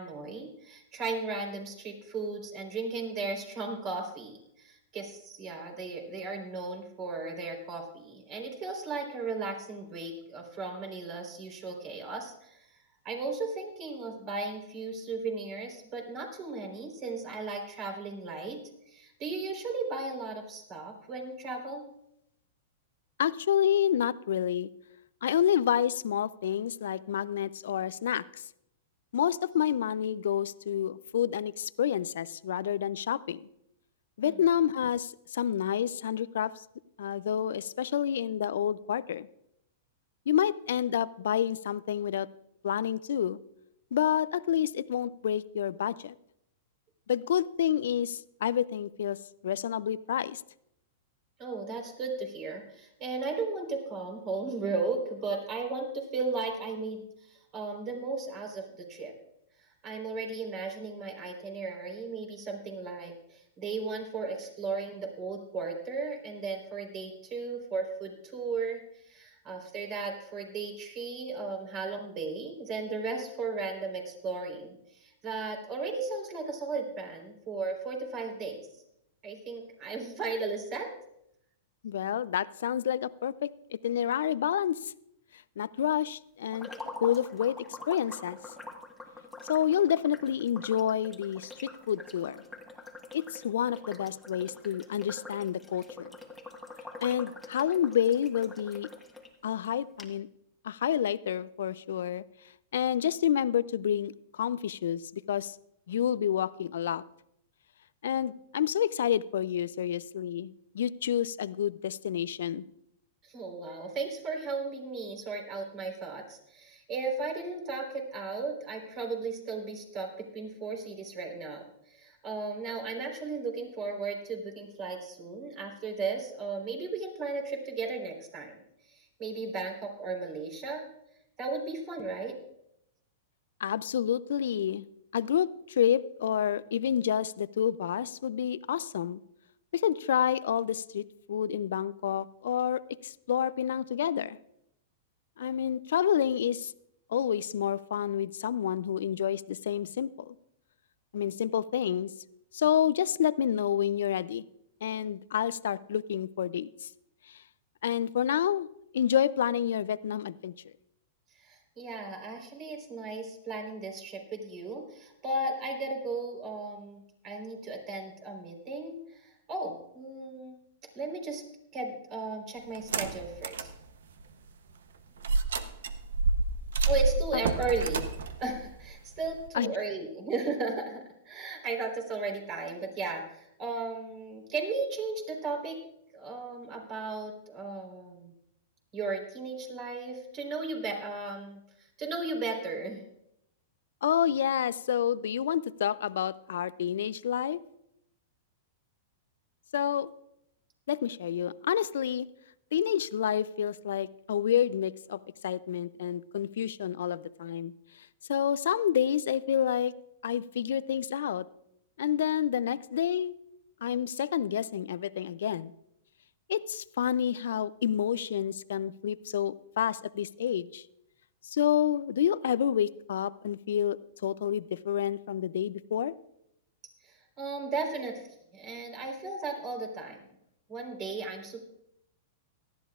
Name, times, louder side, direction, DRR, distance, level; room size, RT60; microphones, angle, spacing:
voice 1, 0.0-12.8 13.0-21.9 34.2-34.4 51.4-59.1 59.6-68.8 69.1-78.7 79.2-80.9 113.2-128.6 128.9-130.9 131.4-132.4 161.4-170.5 170.9-171.4 171.7-173.7 176.8-178.0 178.4-185.8 186.1-188.3 188.9-193.0 227.0-228.3 228.5-230.2 230.7-231.6, right 3 dB, 35° right, 2 dB, 3.8 m, -36 dB
voice 2, 23.2-24.7 25.2-28.4 29.1-33.5 34.2-36.6 37.0-39.3 40.3-42.3 42.6-43.4 43.9-46.1 47.1-49.2 49.4-50.4 81.8-84.9 85.6-86.7 87.0-88.4 89.5-92.4 93.1-96.1 97.0-98.9 99.4-100.3 100.6-102.2 102.7-105.0 105.3-105.6 105.9-107.0 108.0-112.6 133.6-134.8 135.1-139.2 139.7-141.0 141.3-144.4 145.4-146.7 147.1-150.3 151.1-152.1 152.5-154.4 154.8-156.9 157.3-157.4 157.8-158.7 158.9-160.5 177.3-177.4 179.5-179.7 194.0-197.6 199.7-200.1 200.9-202.3 202.7-207.7 208.3-209.9 210.2-211.5 212.0-213.3 213.8-215.7 216.5-220.8 221.4-224.0 224.2-226.1, left 10 dB, 80° left, 19 dB, 0.4 m, -29 dB
sound 1, 86.5-99.3 99.6-99.7 100.0-100.1, left 3 dB, 5° left, 1.5 m, -46 dB
sound 2, 172.7-173.7 174.2-174.3 175.2-179.5, right 3 dB, 85° right, 0.8 m, -29 dB
18.5 x 13.0 x 2.4 m, 0.78 s
hypercardioid pair, 135°, 0 cm